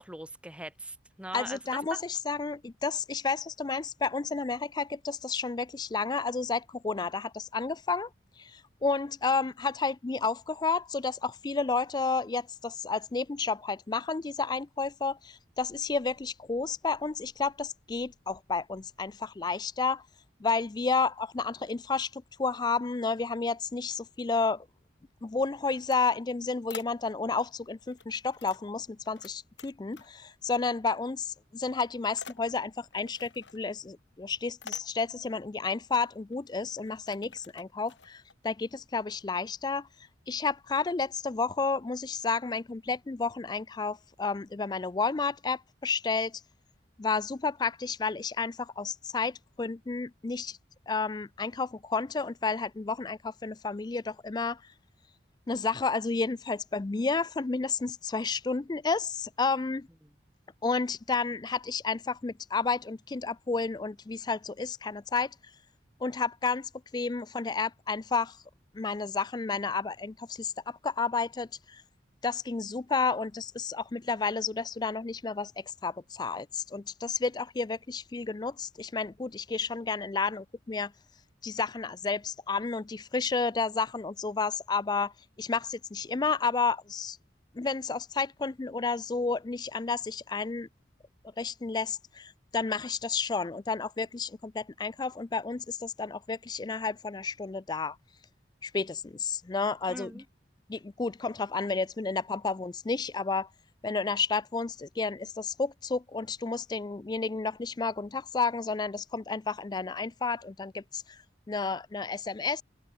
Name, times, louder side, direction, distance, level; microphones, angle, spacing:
voice 1, 0.0-2.0 99.9-100.2, right 1 dB, 5° right, 2.8 m, -41 dB
voice 2, 1.3-8.1 8.4-20.0 20.4-24.7 25.2-39.9 40.3-46.4 47.0-50.6 50.9-54.6 55.5-59.9 60.6-65.3 66.0-68.4 68.7-71.8 72.2-80.9 81.4-85.1 85.4-87.2 87.5-90.7 91.4-98.0 98.6-100.2 100.7-103.5 103.8-112.6, left 4 dB, 20° left, 0.3 m, -31 dB
sound 1, 25.6-27.5 27.9-29.3 29.6-30.4 30.7-31.4 31.6-38.3, left 5 dB, 80° left, 3.8 m, -50 dB
head